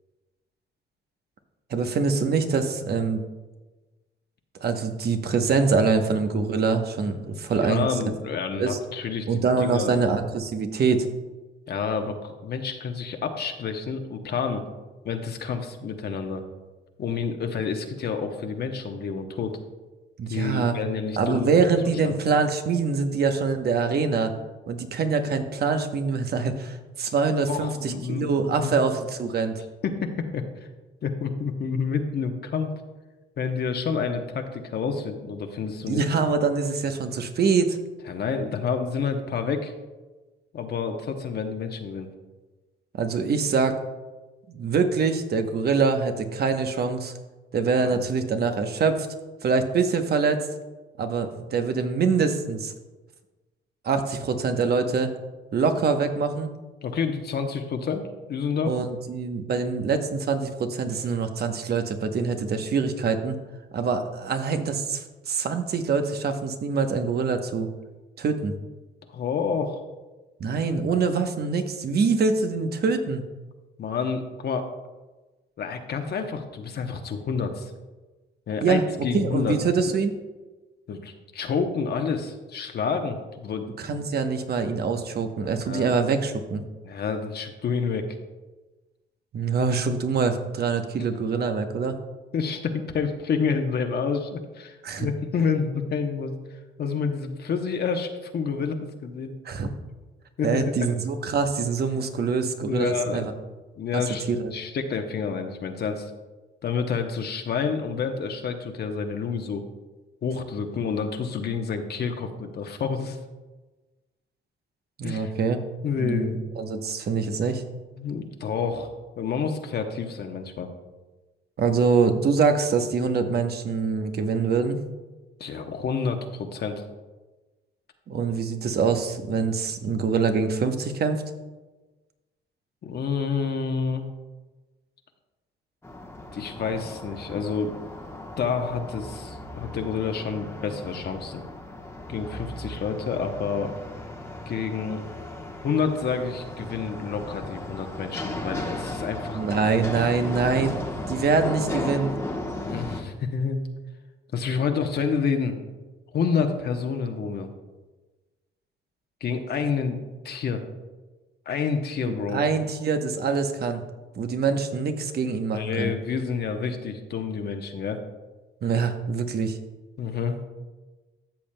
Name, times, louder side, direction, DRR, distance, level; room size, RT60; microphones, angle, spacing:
voice 1, 1.7-3.2 4.6-8.1 8.6-8.8 9.3-11.1 20.2-20.7 21.2-24.3 24.7-29.6 35.8-37.8 42.9-43.8 44.5-47.1 47.5-49.1 49.4-50.5 51.0-52.7 53.8-55.1 55.5-56.5 58.7-63.4 63.7-67.7 68.2-68.5 70.4-73.2 78.6-78.8 79.1-80.1 83.8-86.6 89.3-92.0 94.8-95.1 99.4-99.7 100.4-103.3 103.9-104.5 115.0-115.6 116.0-117.6 121.6-124.8 128.1-131.2 149.3-150.8 151.1-152.1 162.3-163.8 164.1-165.9 168.6-169.6, right 5 dB, 55° right, 7 dB, 0.9 m, -24 dB
voice 2, 7.6-10.0 11.7-14.6 15.0-16.4 17.0-19.6 20.3-21.5 22.0-22.1 27.5-28.7 29.8-30.7 31.0-32.7 33.4-36.0 38.1-39.7 40.5-42.1 47.8-48.0 56.8-58.7 69.1-69.8 73.8-74.7 75.6-77.7 78.5-79.6 79.8-79.9 80.9-83.7 85.6-85.9 86.8-88.2 92.3-96.3 96.8-99.3 100.4-100.9 102.6-103.3 103.8-104.2 104.5-106.1 106.6-109.7 110.2-113.2 115.0-115.3 115.8-116.4 118.0-118.9 119.2-120.7 125.4-126.9 132.8-134.1 136.3-137.7 138.4-141.4 142.1-143.7 144.5-145.0 145.6-149.4 152.7-153.7 154.3-155.5 156.1-157.5 159.2-160.0 160.2-160.6 161.5-162.4 165.5-168.0 170.0-170.4, left 5 dB, 55° left, 5 dB, 0.8 m, -29 dB
sound 1, 135.8-153.0, left 1 dB, 15° left, 1.0 m, -35 dB
13.0 x 7.1 x 2.2 m, 1.2 s
cardioid pair, 90°, 20 cm